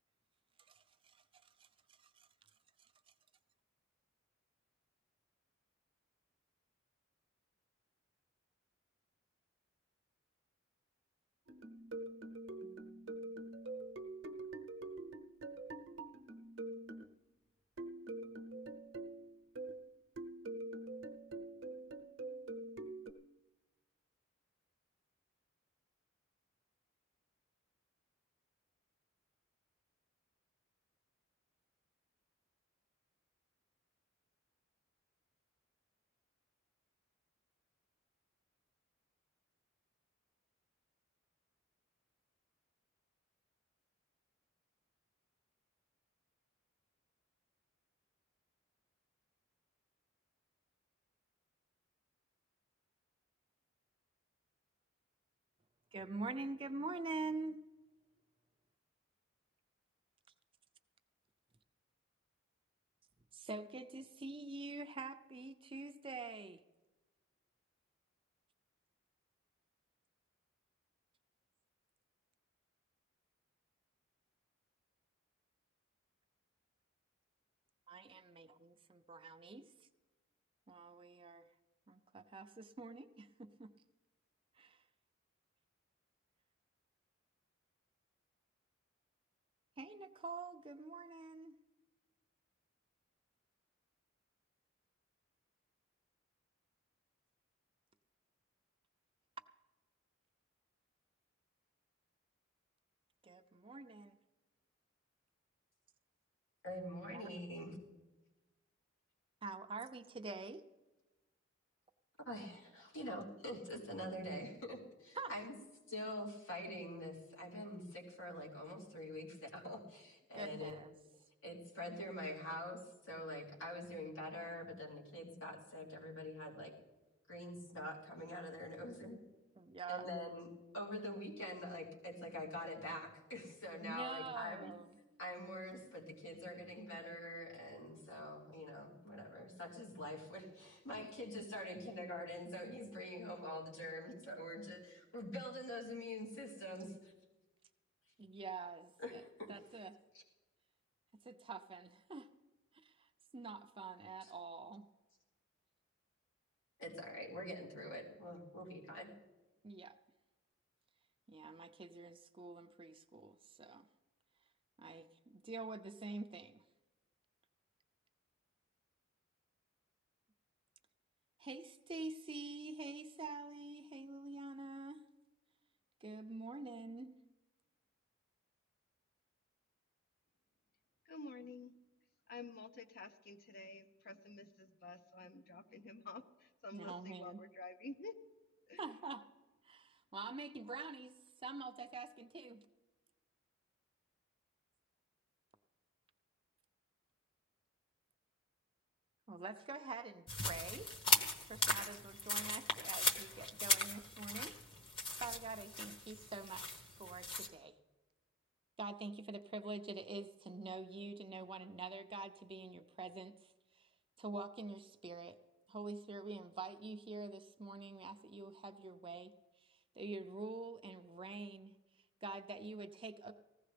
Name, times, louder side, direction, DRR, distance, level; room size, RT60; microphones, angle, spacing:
voice 1, 0.7-1.2 1.6-1.7 2.0-2.3 55.9-57.6 63.3-66.6 77.9-79.7 80.7-81.5 81.9-83.7 84.6-84.8 89.8-91.5 103.2-104.2 107.1-107.2 109.4-110.6 115.1-115.3 120.4-120.9 129.6-130.1 133.8-135.0 148.2-148.9 149.5-150.0 151.2-152.3 152.8-154.9 159.6-159.9 161.3-163.8 164.8-165.1 165.3-166.6 171.4-175.0 176.0-177.2 186.7-187.4 188.8-189.2 189.6-191.2 191.4-192.6 199.3-200.9 201.4-204.5 205.2-207.8 208.8-213.9 214.2-215.4 215.7-219.3 219.7-221.8 222.2-223.3, right 3 dB, 25° right, 8 dB, 0.5 m, -47 dB
sound 1, 11.5-17.1 17.8-19.9 20.2-23.1, right 2 dB, 70° right, 0.9 m, -46 dB
voice 2, 106.6-107.8 112.2-115.6 115.9-120.8 121.4-126.7 127.3-129.2 129.9-130.5 130.7-134.7 135.2-147.1 149.0-149.5 154.2-154.3 156.8-159.1, left 1 dB, 80° left, -3 dB, 3.0 m, -46 dB
voice 3, 181.1-181.7 182.3-188.1 188.7-188.8, left 3 dB, 50° left, 12 dB, 0.6 m, -51 dB
sound 2, 200.3-207.5, left 2 dB, 25° left, 1.0 m, -38 dB
19.0 x 15.5 x 3.4 m, 1.1 s
head